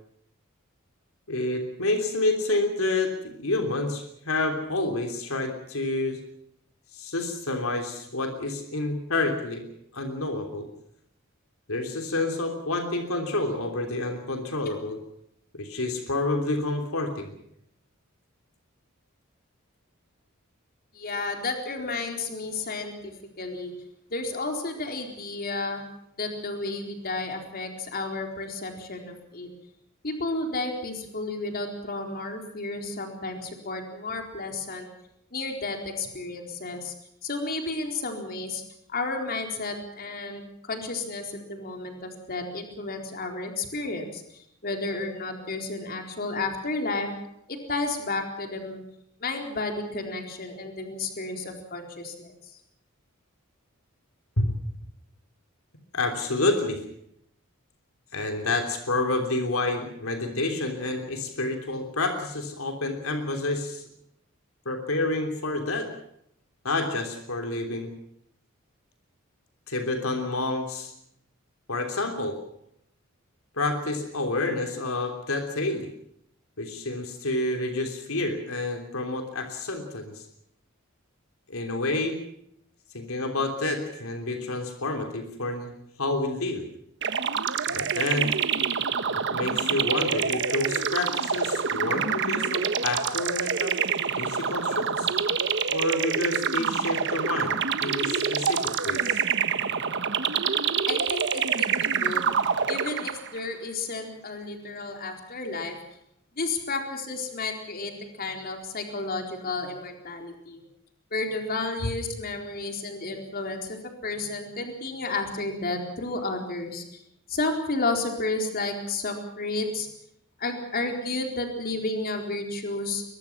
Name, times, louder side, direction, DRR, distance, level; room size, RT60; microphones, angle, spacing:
voice 1, 1.3-6.2 6.9-9.6 9.9-10.7 11.7-15.0 15.5-17.3 54.4-54.6 55.9-56.8 58.1-63.9 64.6-65.9 66.6-67.9 69.7-70.9 71.7-72.4 73.6-75.9 76.6-80.2 81.5-82.2 82.9-85.7 86.0-86.6 87.7-88.4 89.1-93.8 94.2-95.1 95.7-99.2 111.8-111.9, left 2 dB, 75° left, 4 dB, 3.2 m, -29 dB
voice 2, 20.9-23.7 24.1-25.8 26.2-29.5 30.0-34.9 35.3-36.9 37.2-38.6 38.9-40.4 40.7-47.1 47.5-48.8 49.2-52.5 100.9-102.2 102.7-105.7 106.4-107.9 108.2-110.6 111.1-116.8 117.3-119.9 120.4-123.0, left 3 dB, 45° left, 3 dB, 4.3 m, -32 dB
sound 1, 87.0-103.4, right 6 dB, 55° right, 1.4 m, -26 dB
22.5 x 22.5 x 5.9 m, 0.74 s
head